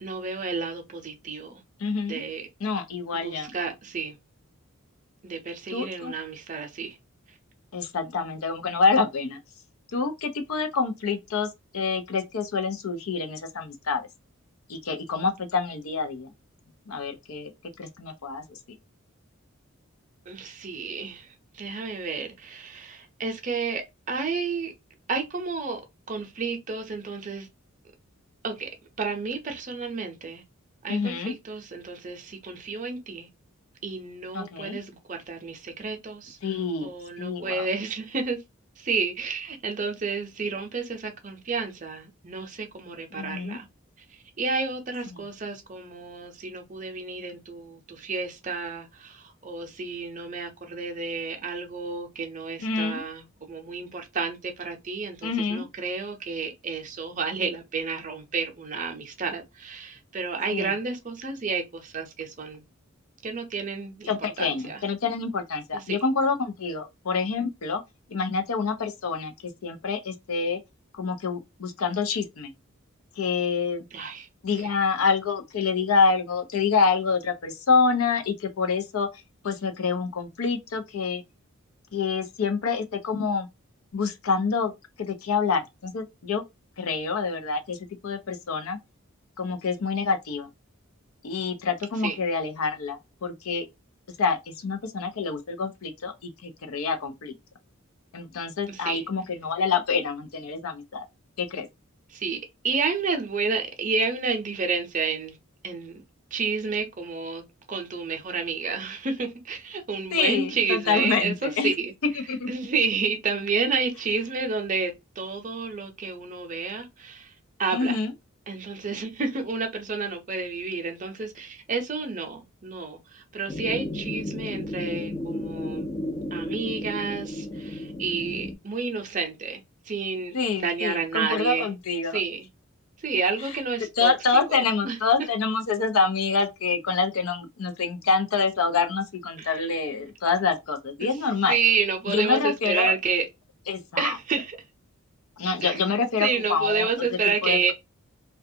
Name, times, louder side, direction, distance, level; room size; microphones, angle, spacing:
voice 1, 0.0-1.6 2.1-2.5 3.1-4.2 5.2-7.0 20.3-24.7 25.1-25.8 26.1-27.5 28.4-28.7 29.0-30.4 30.8-33.3 33.8-38.4 38.8-43.7 44.1-62.6 63.2-64.8 65.7-66.0 73.9-74.3 74.6-74.7 92.0-92.2 98.7-99.1 102.1-102.4 102.6-105.4 105.6-106.0 106.3-111.9 112.5-117.3 117.6-118.0 118.5-126.0 126.3-131.7 132.1-132.5 133.0-134.1 134.5-135.0 139.4-139.7 141.0-141.2 141.5-143.3 144.0-144.6 145.6-145.8 146.2-147.7, right 4 dB, 35° right, 0.6 m, -30 dB
voice 2, 1.8-2.2 2.6-3.5 5.7-6.1 7.7-9.4 9.9-14.1 14.7-16.3 16.9-17.5 17.8-18.8 30.9-31.3 34.3-34.8 36.4-36.9 37.2-37.7 43.1-43.6 45.1-45.2 52.6-53.0 55.2-55.7 60.5-60.7 64.1-67.8 68.1-70.6 70.9-72.5 73.2-73.9 74.4-79.1 79.4-81.2 81.9-83.5 83.9-84.7 85.0-86.4 86.8-87.8 88.0-88.8 89.4-90.5 91.2-93.7 94.2-97.3 98.1-101.1 101.4-101.7 110.1-111.7 112.1-112.5 117.7-118.1 130.3-132.2 134.0-141.6 142.1-142.9 143.7-144.2 145.4-147.6, left 4 dB, 85° left, 0.5 m, -26 dB
sound 1, 123.5-128.5, left 1 dB, 15° left, 0.3 m, -33 dB
2.4 x 2.3 x 2.6 m
head